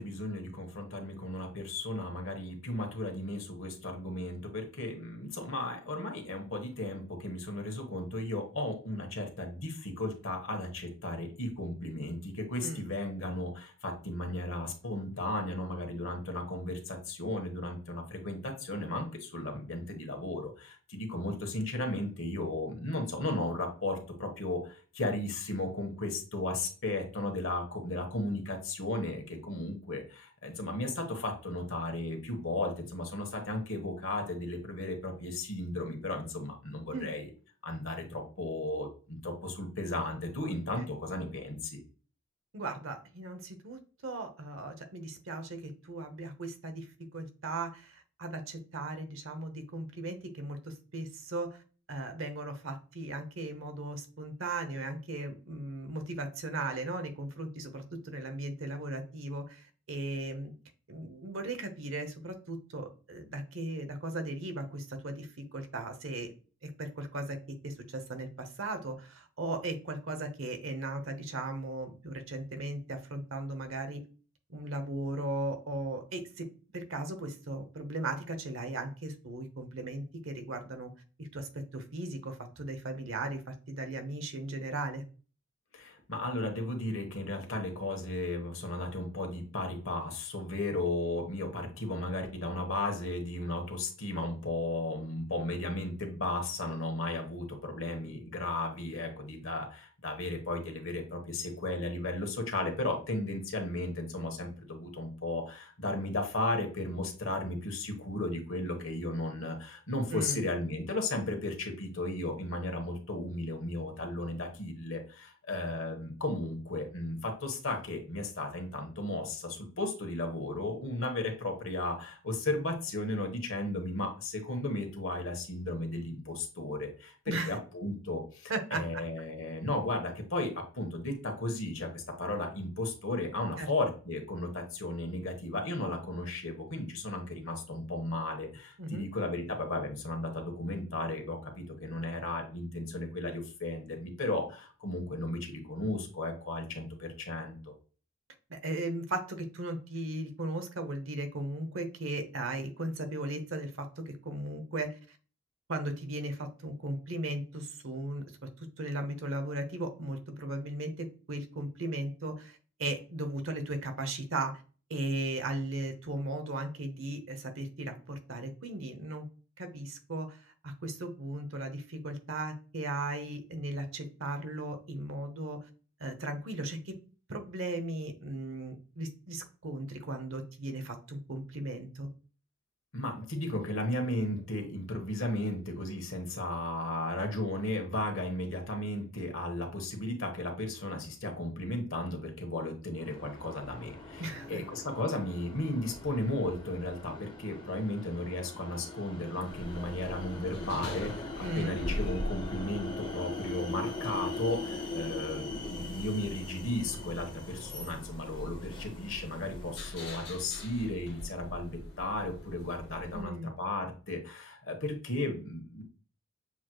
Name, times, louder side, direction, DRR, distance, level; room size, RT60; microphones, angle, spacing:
voice 1, 0.0-37.2 37.6-41.8 85.7-147.5 182.9-201.3 201.5-215.8, left 2 dB, 80° left, 3 dB, 1.2 m, -35 dB
voice 2, 40.4-40.9 42.5-46.9 47.1-51.6 51.9-60.5 60.9-66.3 66.6-74.0 74.5-76.5 76.7-80.9 81.2-85.0 110.1-110.4 127.3-127.6 128.5-129.0 133.6-133.7 138.8-139.1 148.5-155.2 155.7-158.2 158.6-164.6 164.9-169.2 169.6-170.4 170.6-175.6 176.0-177.0 177.3-182.1 194.2-194.6 201.4-201.8 213.1-213.5, right 2 dB, 80° right, 8 dB, 0.8 m, -37 dB
sound 1, 193.0-210.4, left 3 dB, 25° left, 0.7 m, -42 dB
sound 2, 199.4-213.2, left 1 dB, 55° left, 0.8 m, -42 dB
7.1 x 3.0 x 2.3 m, 0.37 s
head